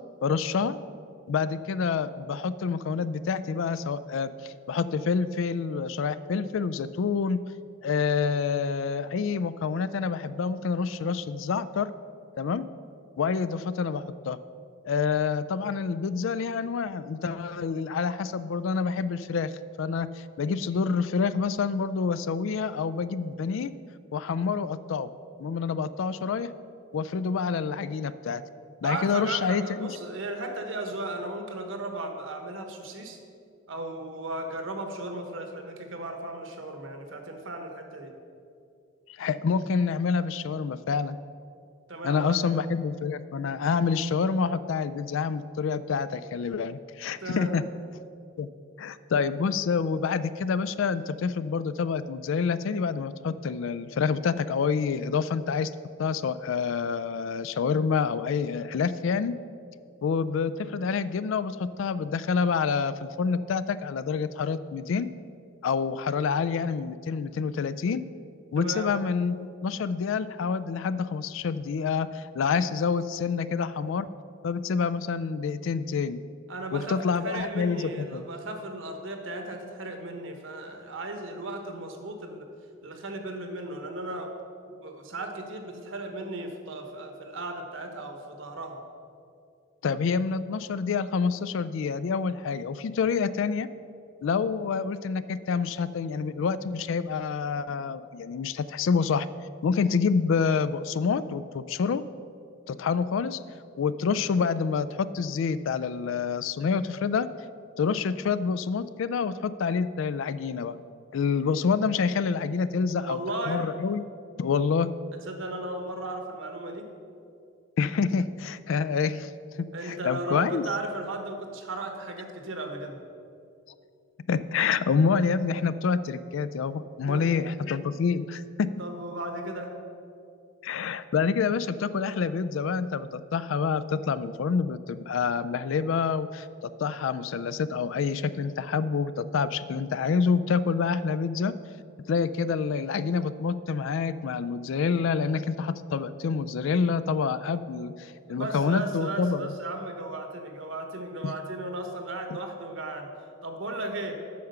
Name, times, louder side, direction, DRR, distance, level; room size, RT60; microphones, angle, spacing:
voice 1, 0.2-0.8 1.3-7.4 7.8-11.9 12.4-12.6 13.2-14.4 14.8-19.5 19.8-23.7 24.1-25.1 25.4-26.5 26.9-28.4 28.8-29.9 39.2-41.2 42.0-47.6 48.4-48.5 48.8-55.7 56.0-59.3 60.0-65.1 65.6-68.0 68.5-74.1 74.4-76.2 76.7-78.2 89.8-93.7 94.2-99.3 99.6-102.0 102.7-103.4 103.8-107.3 107.8-110.7 111.1-113.2 113.5-114.0 114.4-114.9 117.8-119.3 119.6-120.6 124.3-128.7 130.6-136.5 136.8-141.5 142.1-149.5 151.2-151.3, left 5 dB, 65° left, 15 dB, 0.3 m, -27 dB
voice 2, 28.8-33.2 33.7-38.1 41.9-42.7 47.2-47.6 68.5-68.9 76.5-77.0 77.2-82.5 82.8-84.3 84.7-88.8 113.0-113.7 115.3-116.9 119.7-123.0 127.0-127.3 128.8-129.7 148.3-153.1 153.4-154.1, right 2 dB, 65° right, 4 dB, 1.1 m, -35 dB
8.4 x 5.8 x 6.6 m, 2.5 s
head